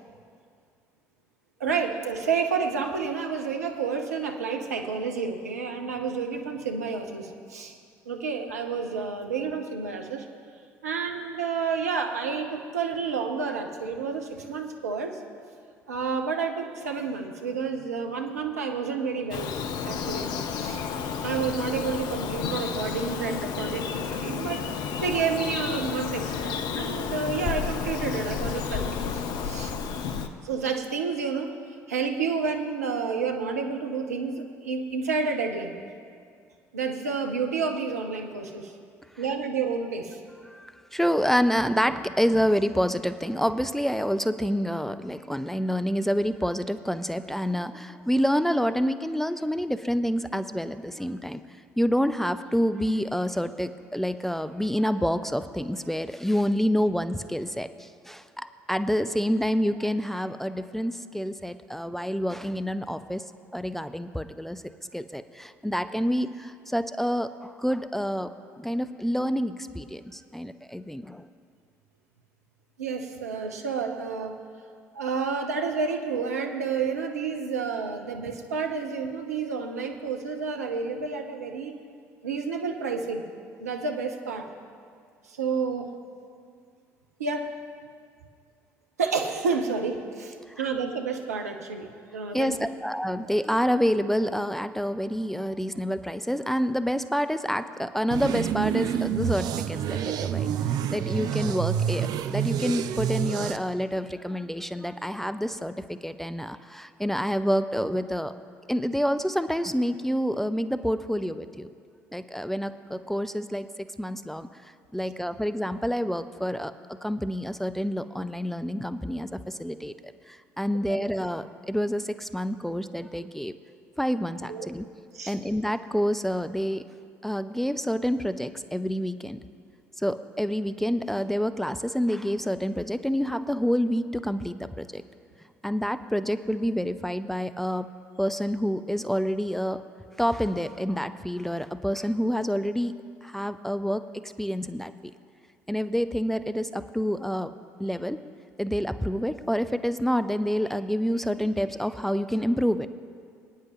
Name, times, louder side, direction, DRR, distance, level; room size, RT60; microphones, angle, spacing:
voice 1, 1.6-7.8 8.0-10.3 10.8-15.2 15.9-19.5 19.9-20.3 20.6-20.8 21.2-24.7 25.0-29.7 30.4-31.5 31.9-35.7 36.7-38.7 39.2-40.2 72.8-74.4 74.9-81.8 82.2-83.2 83.6-84.5 85.3-86.0 87.2-87.6 89.0-92.6 120.9-121.0 124.5-124.7 125.1-125.3, right 5 dB, 80° right, 4 dB, 0.9 m, -30 dB
Bird vocalization bird call bird song, 19.3-30.3, left 6 dB, 55° left, 0.8 m, -31 dB
voice 2, 40.5-51.4 51.8-63.2 63.5-64.6 64.9-68.3 68.6-71.2 92.3-108.3 108.7-111.7 112.1-113.7 114.0-114.5 114.9-123.5 124.0-124.9 125.3-126.8 127.2-129.4 130.0-135.0 135.6-137.9 138.2-139.8 140.2-142.9 143.2-144.9 145.7-147.5 147.8-148.2 148.6-152.9, equal, 5° left, 11 dB, 0.5 m, -28 dB
sound 1, 98.1-103.6, right 9 dB, 55° right, 0.6 m, -28 dB
25.5 x 9.6 x 3.1 m, 2.2 s
figure-of-eight pair, 55°, 8 cm